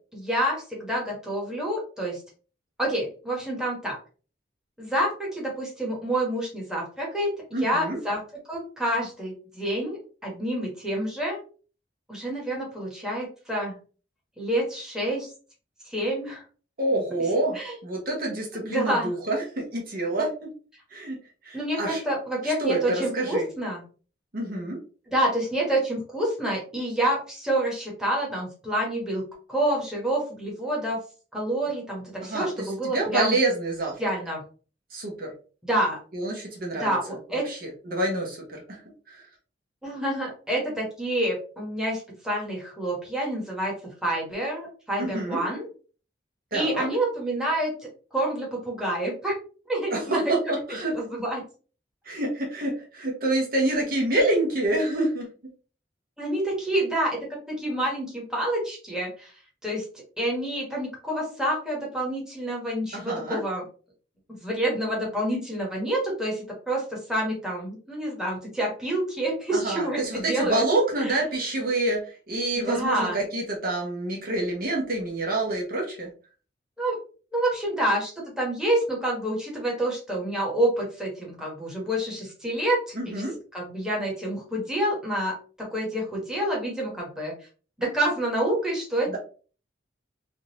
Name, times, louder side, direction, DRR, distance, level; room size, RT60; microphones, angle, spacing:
voice 1, 0.1-2.2 2.8-4.0 4.8-7.3 7.6-8.2 8.5-11.4 12.1-13.7 14.4-15.3 15.8-16.4 17.5-17.7 18.5-19.1 21.5-23.8 25.1-31.0 31.3-33.3 34.0-34.4 35.6-36.0 36.7-37.4 39.8-43.7 44.0-45.6 46.5-47.7 48.1-49.3 49.7-50.3 50.9-51.4 56.2-57.2 57.5-59.3 59.6-59.8 60.2-63.6 64.3-70.6 71.0-71.2 72.5-73.2 76.8-77.0 77.3-78.1 78.4-83.1 83.5-85.3 85.7-87.3 87.8-89.2, right 1 dB, 5° right, -4 dB, 1.2 m, -28 dB
voice 2, 7.5-8.0 16.8-20.5 20.9-21.2 21.4-22.0 22.4-23.5 24.3-24.8 32.2-34.0 34.9-35.3 36.1-36.9 37.3-38.8 39.1-39.2 45.0-45.4 46.5-46.9 49.9-51.0 52.0-55.3 62.9-63.4 69.5-76.1 82.9-83.3 89.1-89.2, right 2 dB, 50° right, -1 dB, 0.9 m, -27 dB
3.6 x 2.5 x 2.9 m, 0.38 s
head